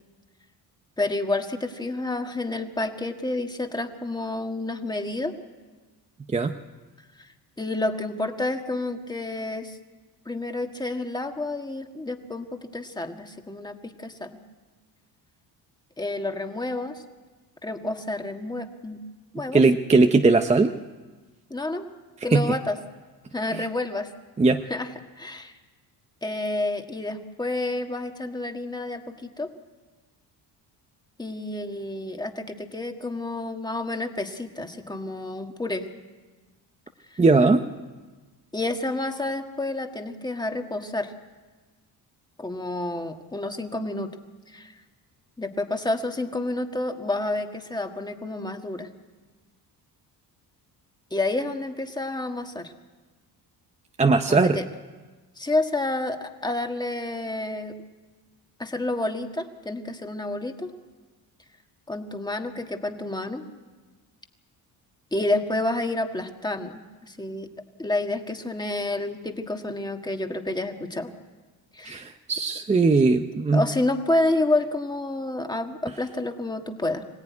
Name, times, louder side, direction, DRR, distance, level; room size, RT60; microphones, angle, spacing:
voice 1, 1.0-5.4 7.2-7.3 7.6-9.8 10.3-14.4 16.0-17.0 17.6-19.0 19.3-19.6 21.5-21.9 22.2-22.8 23.3-24.1 24.7-24.9 25.2-25.5 26.2-29.5 31.2-35.9 37.1-37.2 38.5-41.1 42.4-44.1 44.5-44.8 45.4-48.9 51.1-52.7 54.3-54.6 55.4-57.8 58.6-60.7 61.9-63.5 65.1-67.5 67.8-71.2 71.7-72.1 73.5-77.1, left 2 dB, 10° left, 4 dB, 1.7 m, -29 dB
voice 2, 19.5-20.7 22.3-22.4 24.4-24.6 37.2-37.6 54.0-54.6 71.8-73.6, right 3 dB, 15° right, 6 dB, 0.7 m, -19 dB
25.5 x 17.0 x 9.6 m, 1.3 s
cardioid pair, 125°, 41 cm